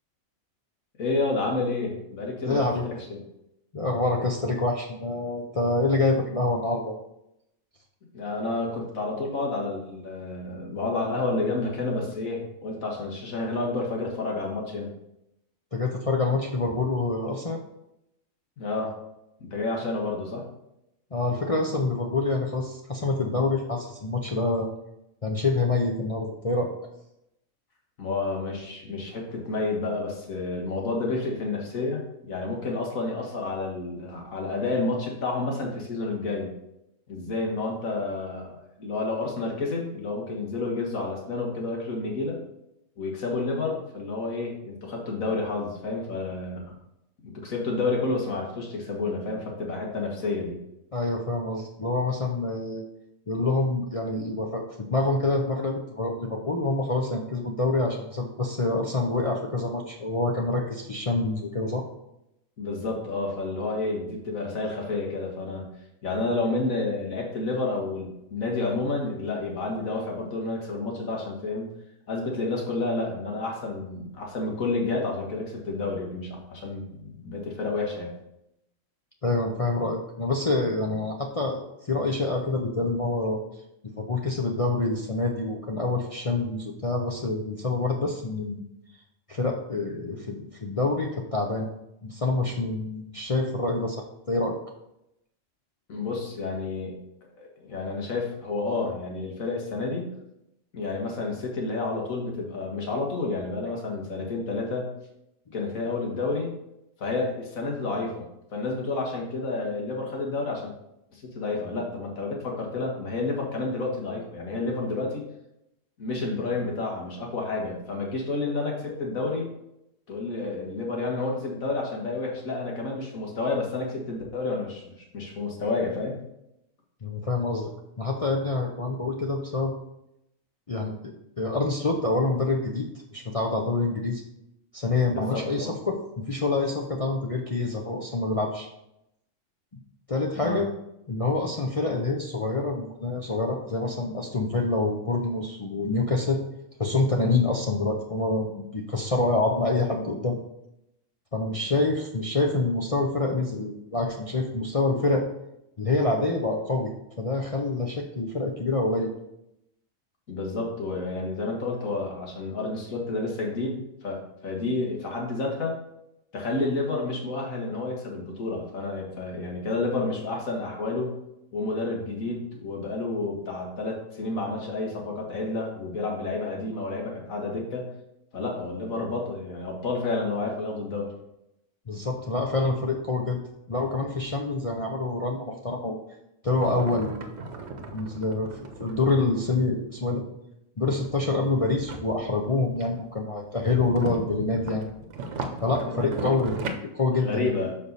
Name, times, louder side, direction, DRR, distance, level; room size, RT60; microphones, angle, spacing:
voice 1, 1.0-3.2 8.1-14.9 18.6-18.9 19.4-20.4 28.0-36.5 37.1-42.4 43.0-46.8 47.2-50.6 62.6-65.7 66.0-71.7 72.1-78.1 95.9-97.0 97.4-100.1 100.7-104.9 105.5-106.5 107.0-110.7 111.1-115.2 116.0-119.5 120.1-124.8 125.1-126.2 135.1-135.7 140.4-140.6 160.3-165.8 166.3-171.1 171.5-177.9 178.3-181.1 195.8-196.4 197.1-197.7, left 3 dB, 85° left, 0 dB, 1.9 m, -30 dB
voice 2, 2.4-2.9 3.7-7.0 15.7-17.6 21.1-24.7 25.2-26.7 50.9-52.8 53.3-61.8 79.2-83.4 83.9-88.6 89.3-91.7 92.0-94.6 127.0-127.7 128.0-129.7 130.7-134.2 134.7-138.7 140.1-140.7 141.1-146.4 146.8-150.4 151.3-155.3 155.8-156.9 157.2-159.1 181.9-183.4 183.7-186.0 186.4-187.3 187.9-188.5 188.8-190.2 190.8-194.9 195.6-197.5, left 3 dB, 40° left, 0 dB, 0.5 m, -26 dB
sound 1, 186.6-189.6 190.8-193.1 193.4-196.7, right 3 dB, 65° right, 1.1 m, -37 dB
6.5 x 5.4 x 4.1 m, 0.83 s
omnidirectional pair, 1.4 m